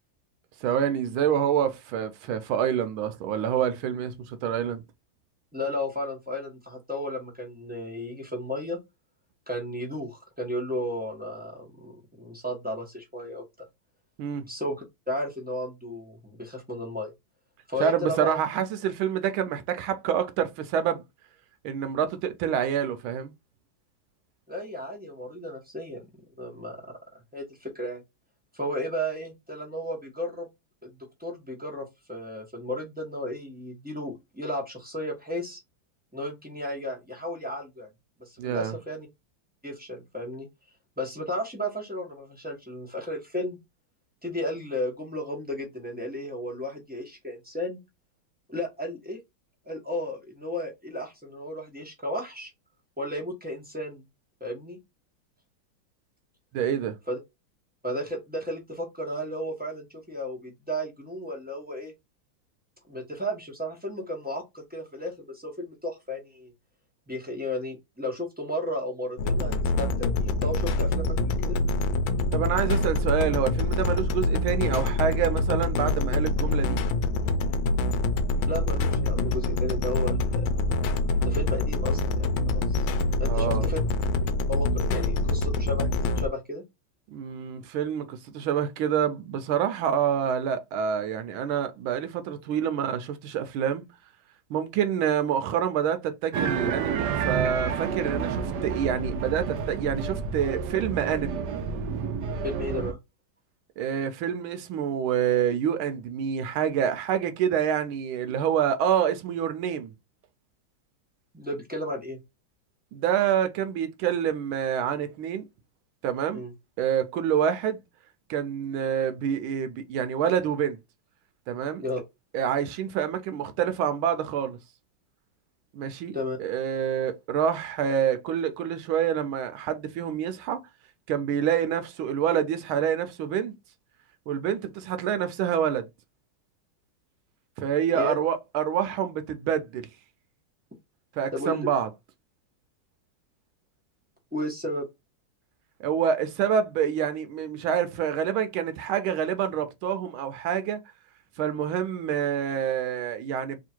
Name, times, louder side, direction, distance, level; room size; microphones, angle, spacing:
voice 1, 0.6-4.8 14.2-14.5 17.8-21.0 21.6-23.3 38.4-38.7 56.5-57.0 72.3-76.8 83.2-83.7 87.1-93.8 94.5-101.4 103.8-109.9 112.9-115.5 116.0-116.4 116.8-117.8 118.3-120.8 121.5-121.8 122.3-124.6 125.7-130.6 131.1-133.5 134.3-135.9 137.6-139.9 141.2-141.9 145.8-150.8 151.4-153.6, right 9 dB, 85° right, 1.5 m, -27 dB
voice 2, 5.5-8.8 9.5-13.4 14.5-14.8 15.1-17.1 17.7-18.4 24.5-26.0 26.4-26.8 27.3-28.0 28.5-30.5 30.8-35.6 36.1-37.9 38.2-39.1 39.6-40.5 41.0-43.6 44.2-47.8 48.5-49.2 49.7-52.5 53.0-54.0 54.4-54.8 57.1-57.2 57.8-61.9 62.9-66.5 67.1-71.6 78.5-80.5 81.2-82.8 83.2-83.8 84.5-85.9 86.1-86.6 102.4-103.0 111.3-112.2 116.3-116.5 121.8-122.0 126.1-126.4 137.9-138.1 141.3-141.7 144.3-144.9, left 1 dB, 5° right, 0.7 m, -33 dB
sound 1, 69.2-86.3, left 2 dB, 75° left, 1.3 m, -25 dB
sound 2, 96.3-102.9, right 6 dB, 70° right, 1.1 m, -30 dB
3.6 x 2.5 x 4.4 m
omnidirectional pair, 2.2 m